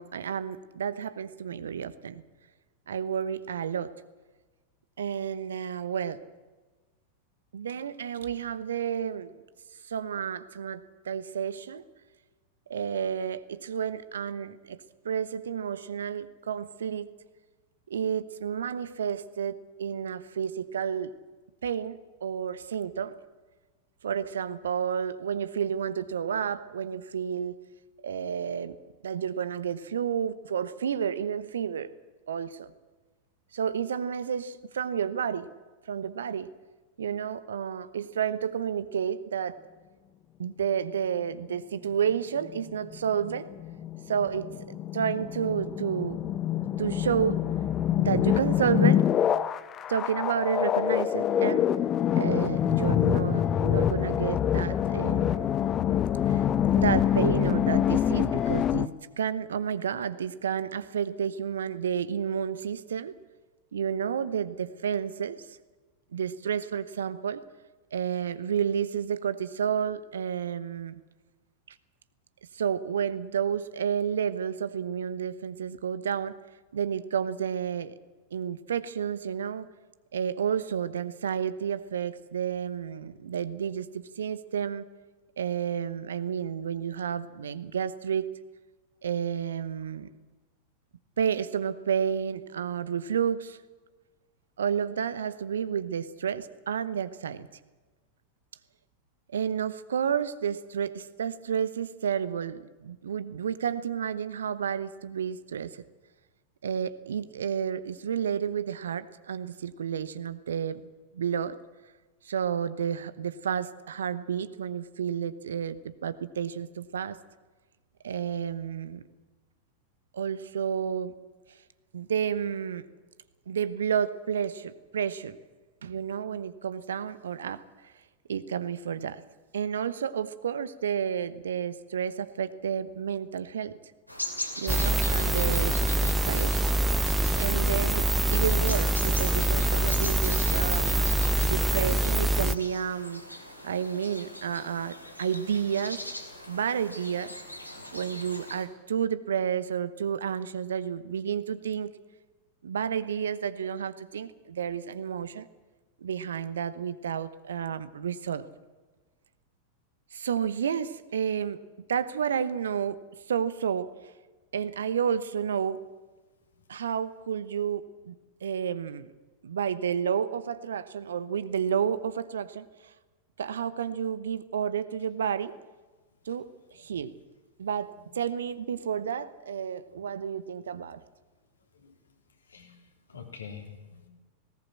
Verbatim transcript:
I am that happens to me very often. I worry a lot. And uh, well, then uh, we have the soma, somatization. Uh, it's when an expressed emotional conflict it's manifested in a physical pain or symptom. For example, when you feel you want to throw up, when you feel uh, that you're gonna get flu or fever, even fever also. So it's a message from your body, from the body. You know, uh, it's trying to communicate that the the the situation is not solved. So it's trying to to to show that you can solve it. Talking about it, recognizing it, uh, you're not gonna get that uh, that pain or that disease because this can. Oh my God, this can affect the human the immune system. You know, the defenses, the stress, for example, uh, releases the cortisol. Um, so when those uh, levels of immune defenses go down, then it comes the infections, you know. Uh, also, the anxiety affects the, um, the digestive system. Um, I mean, when you have uh, gastric um, pain, stomach pain, or reflux, all of that has to be with the stress and the anxiety. And of course, the stress, the stress is terrible. We, we can't imagine how bad it is to be stressed. Uh, it uh, is related with the heart and the circulation of the blood. So the the fast heartbeat when you feel it, uh, the palpitations too fast. Um, Also, the um, the blood pressure pressure. You know when it comes down or up, it can be for that. And also, of course, the the stress affect the mental health. You know, and the and then it will work because you can produce um, depression. It can be um, I mean, uh, uh, ideas, bad ideas. When you are too depressed or too anxious, that you begin to think bad ideas that you don't have to think. There is an emotion behind that without um, result. So yes, um, that's what I know. So so, and I also know how could you, um, by the law of attraction or with the law of attraction, ca- how can you give order to your body to heal? But tell me before that, uh, what do you think about it? Okay.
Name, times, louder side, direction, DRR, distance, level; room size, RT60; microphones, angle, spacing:
voice 1, 0.0-2.2 2.9-3.9 5.0-6.2 7.5-9.3 9.9-11.8 12.7-17.1 17.9-21.1 21.6-23.1 24.0-27.6 28.0-28.8 29.0-31.9 32.3-32.7 33.5-35.5 35.9-36.5 37.0-39.6 40.4-43.5 44.1-46.2 46.8-47.4 48.0-49.0 49.9-51.7 52.2-55.4 56.3-56.4 56.8-63.1 63.7-65.6 66.1-67.4 67.9-71.0 72.5-76.4 76.7-78.0 78.3-79.7 80.1-84.9 85.4-88.3 89.0-90.1 91.2-93.6 94.6-97.5 99.3-105.8 106.6-110.8 111.1-111.6 112.2-117.2 118.0-119.0 120.1-121.1 121.9-122.8 123.5-125.4 125.8-127.9 128.3-129.2 129.5-133.8 134.6-136.5 137.1-141.0 141.3-146.1 146.5-147.3 147.9-151.9 152.6-155.5 156.0-158.5 160.1-161.6 161.9-163.0 163.3-163.9 164.5-165.8 166.7-168.1 168.4-169.1 169.4-172.7 173.4-175.5 176.2-177.1 177.6-181.0, right 8 dB, 65° right, 15 dB, 1.0 m, -31 dB
sound 1, 42.4-58.9, left 10 dB, 30° left, 0.8 m, -26 dB
sound 2, 134.1-148.7, left 1 dB, 90° left, 2.8 m, -41 dB
sound 3, 134.7-142.5, right 1 dB, 10° right, 0.7 m, -25 dB
voice 2, 182.5-182.8 183.1-184.1, left 6 dB, 70° left, 4 dB, 3.4 m, -45 dB
19.0 x 18.0 x 7.6 m, 1.3 s
figure-of-eight pair, 90°, 0 cm